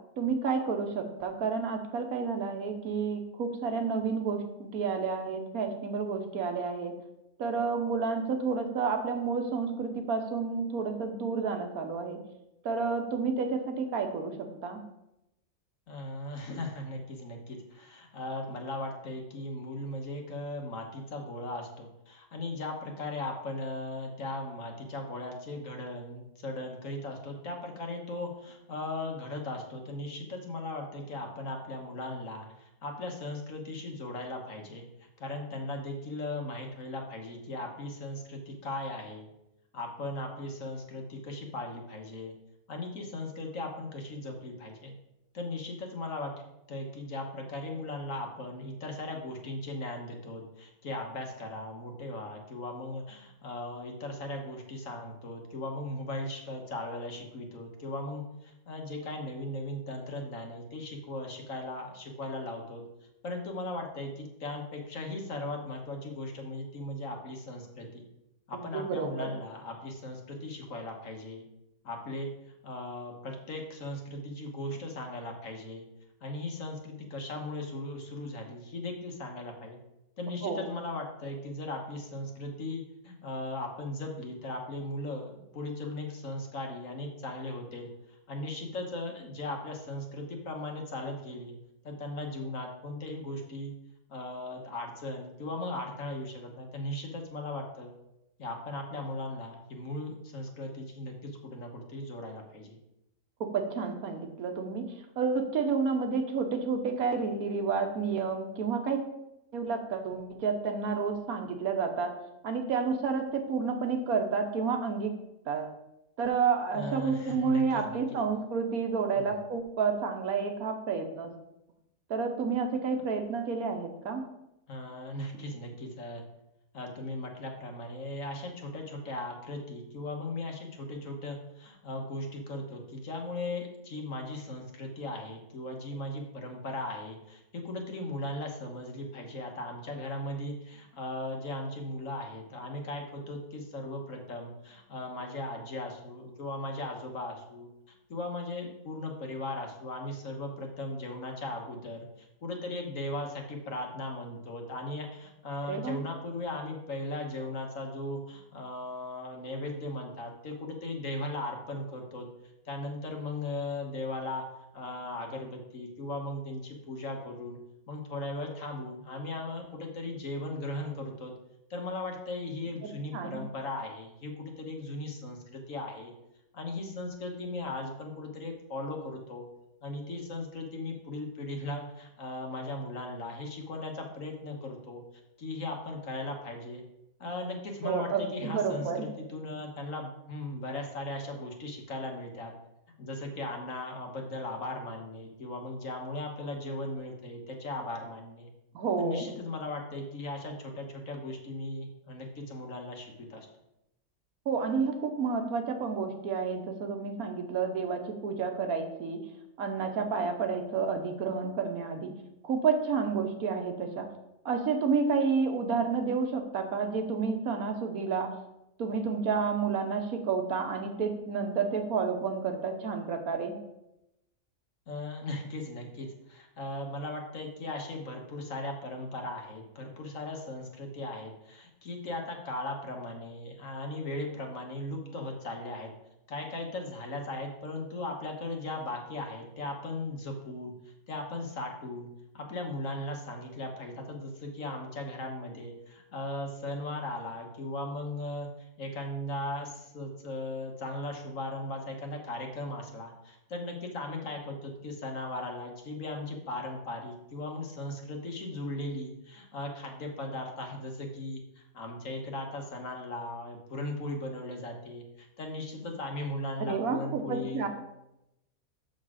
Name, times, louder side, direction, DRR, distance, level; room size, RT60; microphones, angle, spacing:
voice 1, 0.2-6.9 7.4-12.2 12.6-14.3 14.6-14.8 68.5-69.3 80.4-80.7 103.4-104.9 105.2-109.0 109.5-112.1 112.4-115.1 115.5-115.7 116.2-121.3 122.1-124.2 155.6-156.0 173.1-173.4 187.8-189.1 198.7-199.2 204.5-209.2 209.6-212.1 212.4-214.1 214.4-218.3 218.8-223.6 266.6-267.7, right 5 dB, 75° right, 5 dB, 1.4 m, -30 dB
voice 2, 15.9-34.8 35.2-39.3 39.7-42.3 42.7-44.9 45.3-62.8 63.2-68.0 68.5-71.5 71.8-72.3 72.6-75.9 76.2-79.8 80.2-91.5 91.8-93.7 94.1-97.9 98.4-102.8 116.7-118.0 119.2-119.3 124.7-126.2 126.7-147.7 148.1-162.3 162.6-164.4 164.7-167.6 167.9-171.3 171.7-176.1 176.5-179.5 179.8-185.0 185.4-186.8 187.2-192.5 193.0-198.5 199.0-203.5 224.9-235.9 236.3-240.7 241.1-242.1 242.3-248.5 248.8-267.7, left 2 dB, 60° left, 2 dB, 1.6 m, -38 dB
6.7 x 6.5 x 4.9 m, 0.86 s
omnidirectional pair, 1.6 m